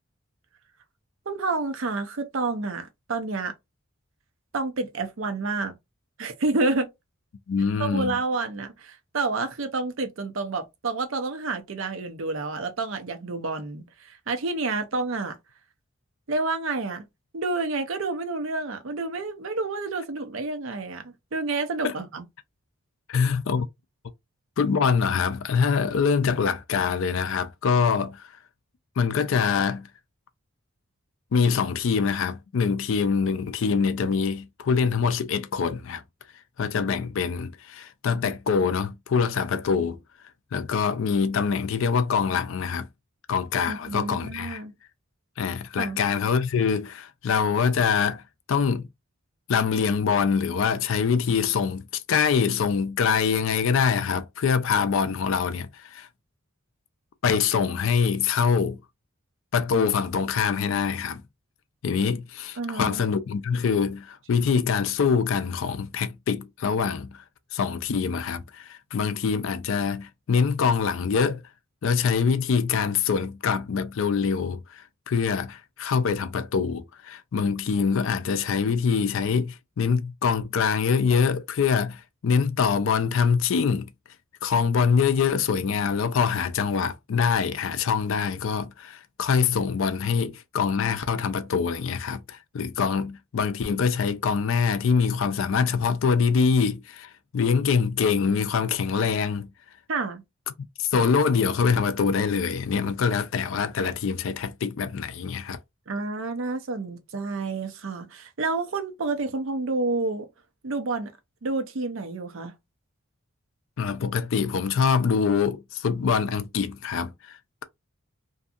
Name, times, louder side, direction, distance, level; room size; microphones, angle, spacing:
voice 1, 1.3-3.5 4.5-5.8 6.2-6.9 7.8-15.4 16.3-17.1 17.3-22.2 43.7-44.7 45.8-46.0 62.6-63.0 99.9-100.2 105.9-110.3 110.6-111.1 111.4-112.5, right 3 dB, 65° right, 0.6 m, -29 dB
voice 2, 7.5-8.2 21.8-21.9 23.1-23.7 24.6-28.3 29.0-29.9 31.3-36.0 36.6-40.0 40.5-42.9 43.3-44.6 45.4-48.2 48.5-48.9 49.5-56.1 57.2-58.8 59.5-61.2 61.8-67.2 67.5-71.4 71.8-83.9 84.4-99.5 100.8-105.6 113.8-117.3, left 6 dB, 60° left, 0.4 m, -24 dB
2.6 x 2.6 x 2.4 m
head